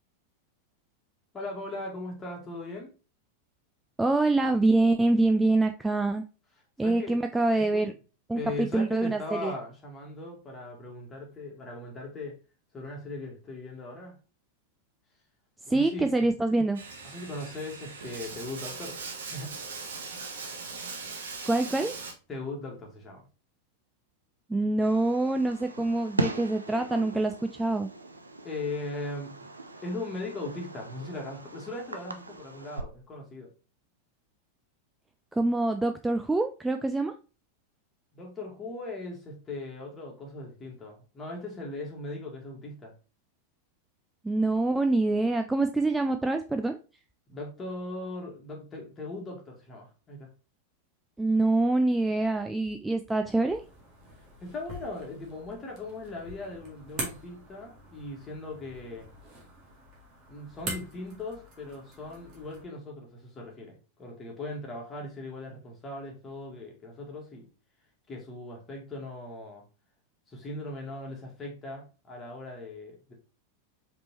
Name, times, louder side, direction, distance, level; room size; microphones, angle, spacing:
voice 1, 1.3-2.9 6.8-7.2 7.7-7.9 8.3-12.4 12.7-14.2 15.7-16.1 17.0-19.5 22.3-23.2 28.4-29.3 29.8-33.5 38.1-42.9 47.3-50.3 54.4-59.1 60.3-67.4 68.1-69.6 70.3-73.1, left 2 dB, 20° left, 2.0 m, -39 dB
voice 2, 4.0-6.2 6.8-7.9 8.3-9.5 15.7-16.8 21.5-21.9 24.5-27.9 35.4-37.1 44.2-46.8 51.2-53.6, right 2 dB, 10° right, 0.3 m, -25 dB
Bathtub (filling or washing), 16.7-22.1, right 4 dB, 60° right, 1.0 m, -40 dB
Fireworks, 24.8-32.8, right 2 dB, 80° right, 0.6 m, -38 dB
sound 1, 53.5-62.7, right 2 dB, 35° right, 1.9 m, -44 dB
5.0 x 3.5 x 3.0 m
figure-of-eight pair, 90°, 0 cm